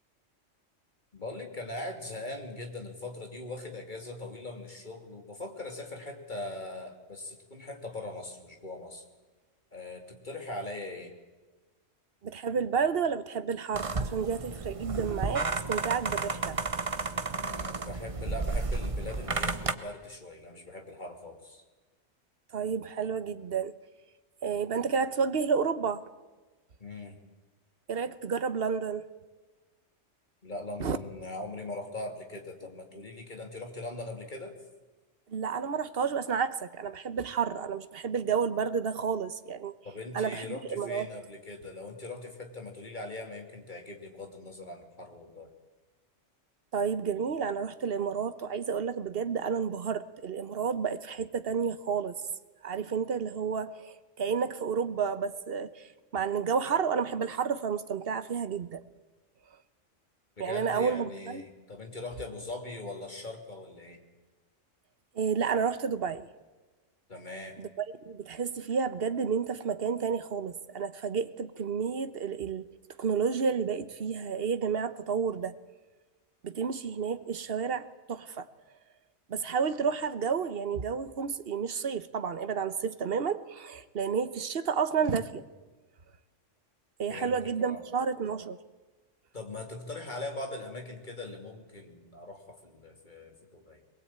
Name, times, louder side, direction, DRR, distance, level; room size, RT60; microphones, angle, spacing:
voice 1, 1.1-9.0 9.7-11.1 17.3-21.6 26.8-27.2 30.4-34.5 39.8-45.5 60.4-64.0 67.1-67.5 87.1-87.8 89.3-93.8, left 2 dB, 40° left, 4 dB, 3.0 m, -41 dB
voice 2, 12.2-16.6 22.5-23.7 24.4-26.0 27.9-29.1 30.8-31.0 35.3-39.8 40.1-41.1 46.7-52.1 52.6-58.8 60.4-61.4 65.1-66.3 67.6-67.7 68.0-72.7 73.0-75.5 76.4-78.5 79.3-85.4 87.0-88.6, right 6 dB, 50° right, 12 dB, 1.2 m, -31 dB
sound 1, 13.7-19.7, right 3 dB, 30° right, 1.0 m, -32 dB
22.5 x 20.5 x 8.8 m, 1.3 s
omnidirectional pair, 1.3 m